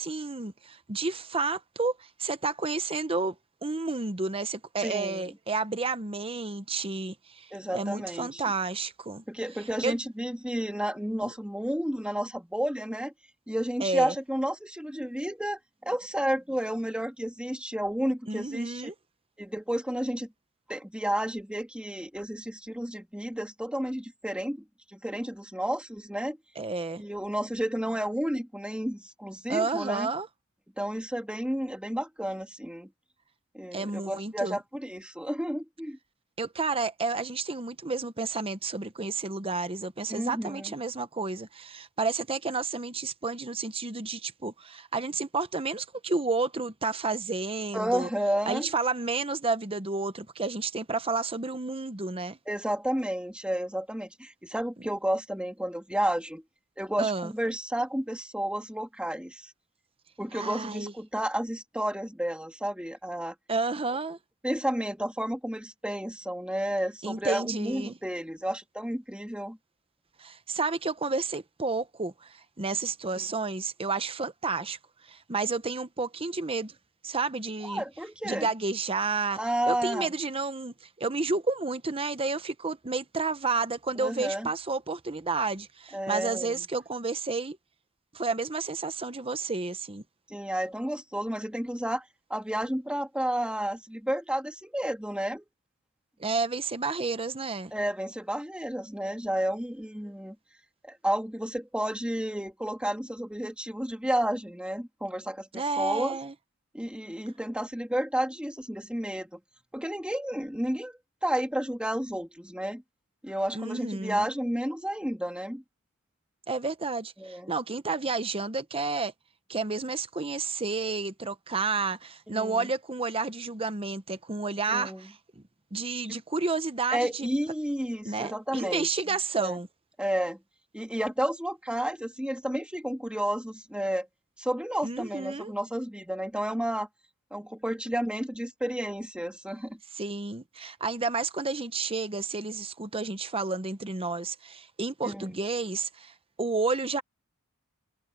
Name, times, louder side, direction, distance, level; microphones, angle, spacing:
voice 1, 0.0-3.3 3.6-9.2 9.8-10.0 13.8-14.1 18.3-18.9 26.6-27.0 29.5-30.3 33.7-34.6 36.4-48.1 48.5-52.4 57.0-57.3 60.3-60.9 63.5-64.2 67.0-68.0 70.2-74.8 75.1-76.7 77.0-77.8 78.2-79.4 79.7-87.6 88.1-90.0 96.2-97.7 105.5-106.3 113.5-114.3 116.5-119.1 119.5-125.4 125.7-127.3 128.0-129.7 134.8-135.5 139.9-147.0, right 3 dB, 25° right, 1.0 m, -31 dB
voice 2, 4.8-5.2 7.5-8.4 9.3-13.1 13.5-18.9 19.4-20.3 20.7-24.6 24.9-26.4 27.0-30.1 30.8-32.9 33.5-36.0 40.1-40.7 47.7-48.7 52.5-56.4 56.8-59.5 60.2-63.3 64.4-69.6 73.2-73.3 77.6-78.5 79.3-80.1 84.0-84.5 85.9-86.6 90.3-92.0 92.3-95.4 97.7-100.3 100.8-106.2 106.7-109.4 109.7-110.9 111.2-112.8 113.2-115.6 117.2-117.5 122.3-122.7 124.7-125.1 126.1-126.2 126.9-129.0 129.4-129.5 130.0-130.4 130.7-134.1 134.4-136.9 137.3-139.8 145.0-145.3, right 1 dB, 5° right, 3.0 m, -31 dB
head